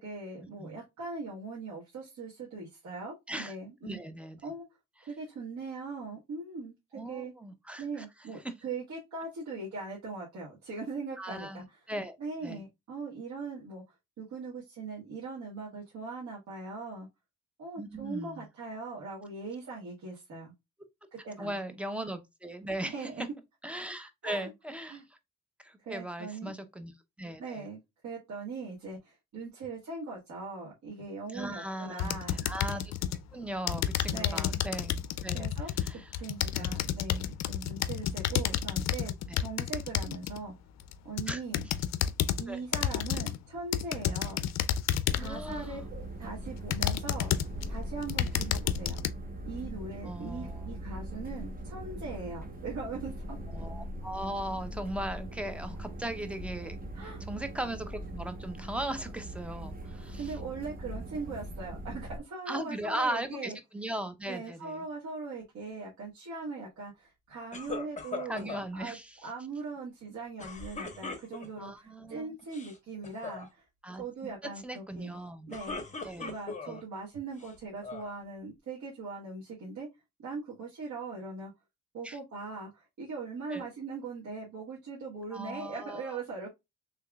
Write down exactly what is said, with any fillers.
그게 뭐 음. 약간은 영혼이 없었을 수도 있어요. 근데 네네네. 어 되게 좋네요. 음 되게 어. 네 뭐 되게까지도 얘기 안 했던 것 같아요, 지금 생각해 아 보니까. 네. 네. 네. 어 이런 뭐 "누구누구 씨는 이런 음악을 좋아하나 봐요. 어 좋은 것 음. 같아요."라고 예의상 얘기했어요, 그때 정말 당시에. 영혼 없이 네. 네. 네. 그렇게 그랬더니 말씀하셨군요. 네네. 네 그랬더니 이제 눈치를 챈 거죠. '이게 영혼이 아. 없구나.' 아 눈치챘군요, 그 친구가. 네. 네. 네. 그래서 그 친구가 네 좀 눈치를 채고 저한테 네. 정색을 하면서 "언니 네. 이 사람은 천재예요. 가사를 다시 보면서 다시 한 번 들어보세요. 이 노래 이 이 어. 가수는 천재예요." 이러면서 어 아 정말 이렇게 어 갑자기 되게 정색하면서 그렇게 말하면 좀 당황하셨겠어요. 근데 원래 그런 친구였어요. 약간 아 서로가 그래요? 아 알고 서로에게 계셨군요. 네 네네네. 서로가 서로에게 약간 취향을 약간 강요해도 강요하는. 아 아무런 지장이 없는 약간 그 정도로 아. 찐친 느낌이라 아 저도 진짜 약간 그렇게 친했군요. 네 네. 뭔가 저도 맛있는 거 제가 좋아하는 되게 좋아하는 음식인데 "난 그거 싫어." 이러면 "먹어 봐. 이게 얼마나 네. 맛있는 건데 먹을 줄도 모르네?" 약간 아. 이러면서 이렇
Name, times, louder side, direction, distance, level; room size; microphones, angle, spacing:
voice 1, 0.0-4.0 4.4-4.6 5.0-7.3 7.8-11.6 12.2-13.8 14.2-17.1 17.6-20.5 21.2-21.6 22.9-23.2 24.2-24.5 24.9-25.0 25.8-26.5 27.4-32.5 34.1-34.6 35.3-35.7 36.2-40.5 41.0-41.7 42.4-44.4 45.1-49.0 49.4-53.4 56.9-57.2 60.1-63.6 64.3-73.6 73.9-75.2 75.5-75.7 76.2-79.9 80.2-81.5 81.9-86.5, right 3 dB, 65° right, 1.6 m, -40 dB
voice 2, 3.8-4.4 6.9-8.1 8.4-8.5 11.2-12.2 12.4-12.6 17.8-18.5 21.4-23.3 23.6-25.0 25.6-26.9 27.2-27.7 31.3-33.0 33.3-35.5 35.8-36.1 36.5-36.8 39.3-39.4 41.3-41.4 42.5-42.6 45.2-45.8 48.2-48.5 50.0-50.6 53.5-60.3 62.5-64.8 68.3-69.3 71.6-72.3 73.8-74.3 74.6-75.5 76.0-76.3 76.7-76.8 82.0-82.2 83.5-83.7 85.3-86.2, right 1 dB, 5° right, 0.7 m, -38 dB
sound 1, 32.0-33.2 33.7-40.4 40.9-42.4 42.7-43.4 43.7-45.4 46.0-46.1 46.7-47.7 48.0-49.1, left 10 dB, 65° left, 0.5 m, -30 dB
sound 2, 45.0-62.2, right 1 dB, 30° right, 1.1 m, -41 dB
sound 3, 67.5-68.7 70.4-71.7 72.4-72.8 73.0-73.4 75.3-76.8 77.4-78.1, left 4 dB, 25° left, 1.2 m, -40 dB
3.5 x 3.3 x 2.3 m
cardioid pair, 90°, 30 cm